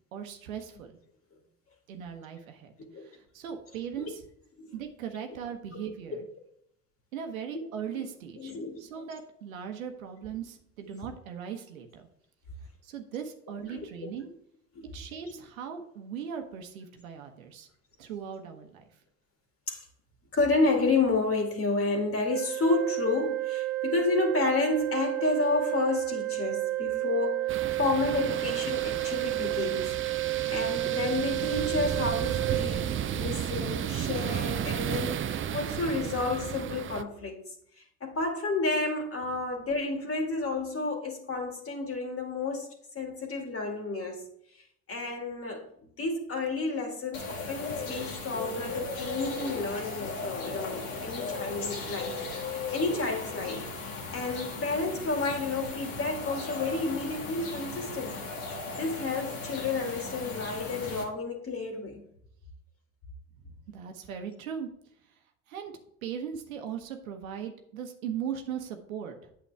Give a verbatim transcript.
or stressful in our life ahead. So, parents, they correct our behavior in a very early stage so that larger problems they do not arise later. So this early training it shapes how we are perceived by others throughout our life. Couldn't agree more with you, and that is so true because you know parents act as our first teachers before formal education actually begins, and then they teach us how to speak, listen, share, and then also resolve simple conflicts. Apart from them, uh, their influence is also is constant during the most sensitive learning years, and these early lessons often stay stronger than anything learned later along any childhood life, any child's life. And parents provide you know feedback also very immediately and consistently. This helps children understand right and wrong in a clear way. That's very true. And parents they also provide this emotional support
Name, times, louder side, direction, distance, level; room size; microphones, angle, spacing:
voice 1, 0.1-0.9 1.9-4.2 4.7-6.2 7.1-12.1 12.8-14.3 14.9-17.7 18.0-18.8 63.7-64.7 65.5-65.7 66.0-69.2, right 8 dB, 85° right, 1.1 m, -39 dB
voice 2, 8.4-8.9 13.7-13.8 14.7-14.9 19.7-19.9 20.3-27.5 27.8-30.0 30.5-37.5 38.0-42.7 42.9-44.3 44.9-45.7 46.0-58.2 58.5-62.0, left 3 dB, 35° left, 2.2 m, -31 dB
Organ, 22.3-33.3, right 17 dB, 55° right, 0.9 m, -31 dB
sound 1, 27.5-37.0, right 9 dB, 30° right, 0.6 m, -33 dB
sound 2, 47.1-61.0, left 3 dB, 80° left, 1.8 m, -37 dB
8.6 x 7.0 x 3.4 m
hypercardioid pair, 70°, 40 cm